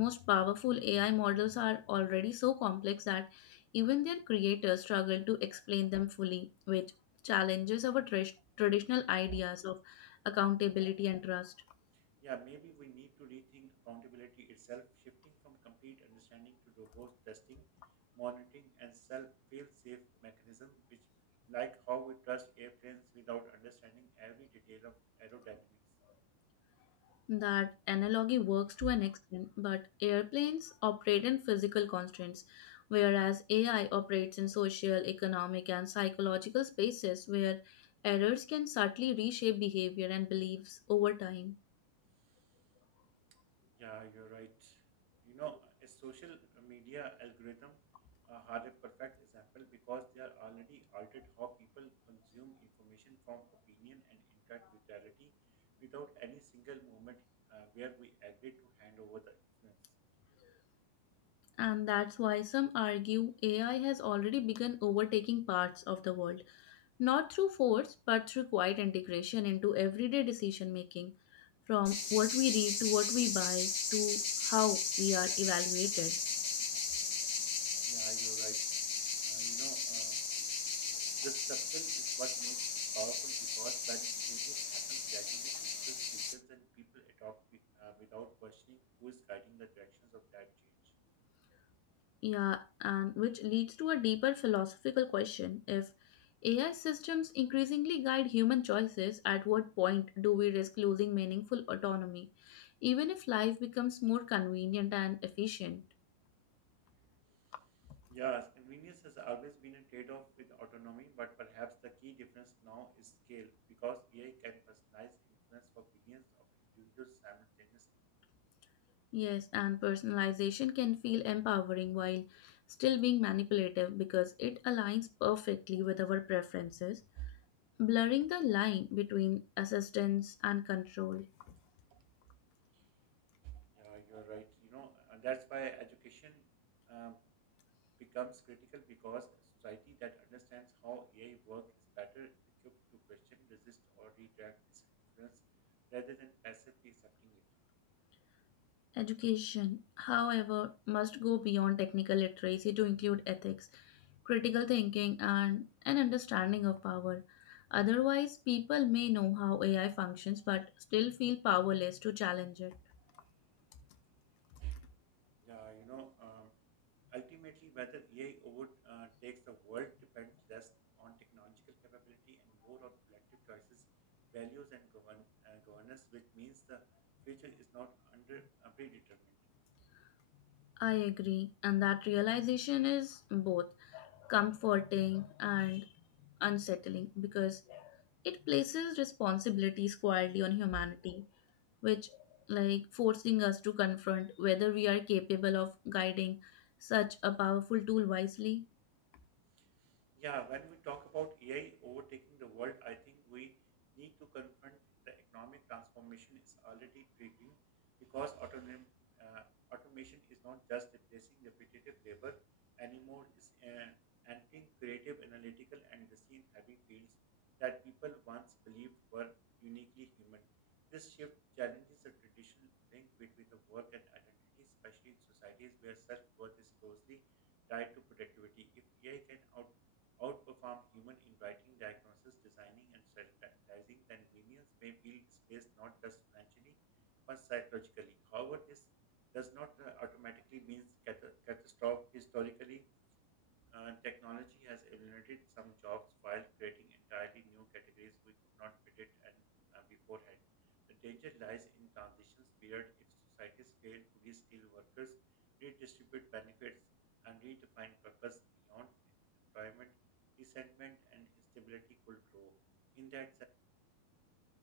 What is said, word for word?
Most powerful A I models are already so complex that even their creators struggle to explain them fully, which challenges our tra- traditional ideas of accountability and trust. Yeah, maybe we need to rethink accountability itself, shifting from complete understanding to robust testing, monitoring, and self fail-safe mechanism, which like how we trust airplanes without understanding every detail of aerodynamics. That analogy works to an extent, but airplanes operate in physical constraints, whereas A I operates in social, economic, and psychological spaces where errors can subtly reshape behavior and beliefs over time. Yeah, you're right. You know, a social media algorithm uh, are a perfect example because they are already altered how people consume information from opinion and interact with reality without any single moment uh, where we agree to hand over the influence. And that's why some argue A I has already begun overtaking parts of the world, not through force, but through quiet integration into everyday decision making, from what we read to what we buy to how we are evaluated. Yeah, you're right. Uh, you know, uh, the subtle is what makes it powerful because when behavior happens gradually, influence weakens and people adopt wi- uh, without questioning who is guiding the directions of that change. Yeah, and which leads to a deeper philosophical question. If A I systems increasingly guide human choices, at what point do we risk losing meaningful autonomy, even if life becomes more convenient and efficient? Yes, convenience has always been a trade-off with autonomy, but perhaps the key difference now is scale, because A I can personalize influence for billions of individuals simultaneously. Yes, and personalization can feel empowering while still being manipulative because it aligns perfectly with our preferences, blurring the line between assistance and control. Yeah, you're right. You know, and that's why education um, becomes critical because a society that understands how A I work is better equipped to question, resist, or redirect its influence rather than passively accepting it. Education, however, must go beyond technical literacy to include ethics, critical thinking, and an understanding of power. Otherwise, people may know how A I functions but still feel powerless to challenge it. Yeah, you know, um, ultimately, whether A I overtakes the world depends less on technological capability and more on collective choices, values, and govern, uh, governance, which means the future is not under uh, predetermined. I agree, and that realization is both comforting and unsettling because it places responsibility squarely on humanity, which like forcing us to confront whether we are capable of guiding such a powerful tool wisely. Yeah, when we talk about A I overtaking the world, I think we need to confront the economic transformation is already triggering because autonom- uh, automation is not just replacing repetitive labor anymore, it's uh, entering creative, analytical, and decision heavy fields that people once believed were uniquely human. This shift challenges the traditional link between the work and identity, especially in societies where self worth is closely tied to productivity. If A I can out outperform human in writing, diagnosis, designing, and strategizing, then millions may feel displaced not just financially but psychologically. However, this does not uh, automatically mean cata- catastrophe. Historically, uh, technology has eliminated some jobs while creating entirely new categories we could not predict and uh, beforehand. The danger lies in transitions period if societies fail to reskill workers, redistribute benefits, and redefine purpose beyond employment. Resentment and instability could grow. In that sense,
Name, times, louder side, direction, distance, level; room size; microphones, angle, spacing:
voice 1, 0.0-6.9 7.2-8.3 8.6-11.5 27.3-41.5 60.4-60.5 61.6-76.2 92.2-95.9 96.4-105.8 119.1-127.0 127.8-131.3 148.9-154.0 154.3-162.7 180.8-185.9 186.4-188.0 188.3-191.2 191.8-192.1 192.5-198.7, left 15 dB, 90° left, 2.6 m, -33 dB
voice 2, 12.2-17.6 18.2-21.0 21.5-25.8 43.8-44.8 45.2-47.8 48.3-54.6 54.9-55.3 55.8-57.2 57.5-59.4 59.6-59.7 77.9-78.7 79.2-80.3 81.2-82.6 83.0-87.4 87.8-90.5 108.1-115.2 115.5-116.2 116.8-117.8 127.2-127.3 131.9-132.0 133.4-136.4 136.9-137.2 138.0-139.4 139.6-142.3 142.6-142.8 143.1-144.6 145.2-145.3 145.9-146.9 147.2-147.4 163.1-163.2 164.6-164.8 165.5-166.5 167.1-170.7 171.0-171.5 171.9-173.2 173.5-173.6 174.3-176.8 177.3-179.3 200.2-203.6 204.0-204.8 205.1-207.6 208.0-208.9 209.2-212.4 212.8-214.0 214.2-217.1 217.6-219.3 219.6-220.4 220.9-224.4 224.8-225.2 225.4-227.2 227.7-228.7 229.0-229.7 230.2-235.2 235.5-236.7 237.3-238.8 239.3-242.8 243.7-249.3 249.7-250.4 251.0-252.9 253.4-255.2 255.6-256.8 257.2-258.4 258.7-258.9 259.5-259.9 260.4-261.3 261.6-262.6 263.0-263.5, right 10 dB, 75° right, 2.5 m, -49 dB
sound 1, 71.8-86.3, left 5 dB, 60° left, 1.0 m, -36 dB
15.0 x 6.2 x 2.3 m
omnidirectional pair, 4.3 m